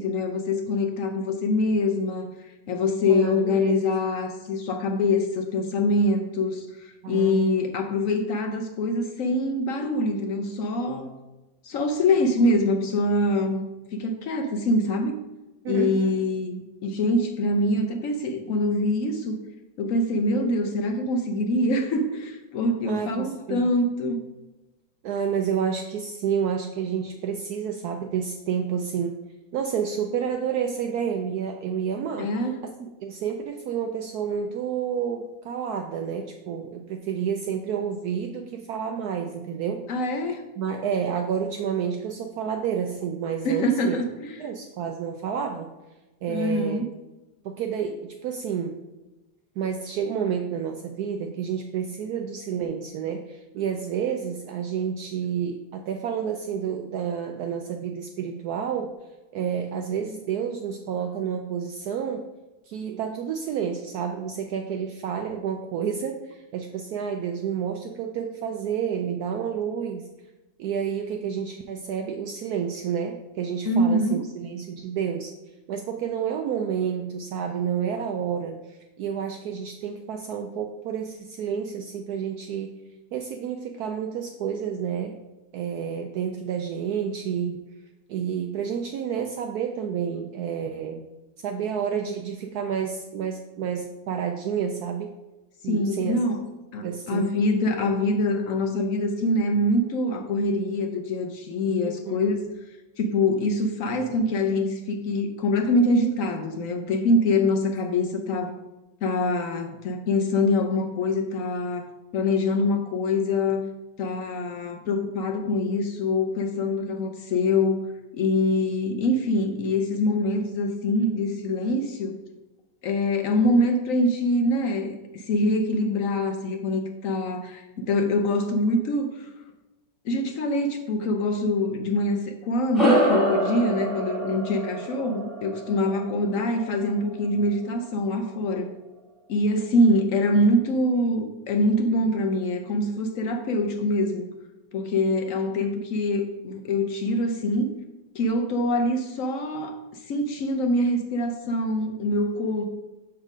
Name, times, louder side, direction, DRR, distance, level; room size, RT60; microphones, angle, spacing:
voice 1, 0.0-2.3 2.7-11.1 11.6-13.6 13.9-15.2 15.7-19.4 19.8-24.2 32.2-32.5 39.9-40.4 43.4-44.4 46.3-46.8 73.6-74.2 95.6-96.4 96.7-102.5 103.0-108.5 109.0-113.7 114.0-117.8 118.1-122.2 122.8-129.3 130.0-138.7 139.3-144.3 144.7-147.7 148.1-149.8 150.0-152.6, left 1 dB, 65° left, 4 dB, 0.8 m, -24 dB
voice 2, 3.1-4.0 7.0-7.6 15.6-16.0 22.8-23.7 25.0-29.2 29.5-32.3 32.6-39.9 40.6-44.0 44.4-45.7 46.2-46.9 47.4-48.8 49.6-58.9 59.3-62.3 62.7-70.1 70.6-75.3 75.7-82.8 83.1-85.2 85.5-87.6 88.1-91.0 91.4-95.1 95.6-96.2 96.8-97.3 101.8-102.2, right 7 dB, 75° right, 4 dB, 0.9 m, -29 dB
sound 1, 132.8-137.5, equal, ahead, 1.5 m, -26 dB
6.6 x 3.6 x 4.9 m, 1.1 s
omnidirectional pair, 2.0 m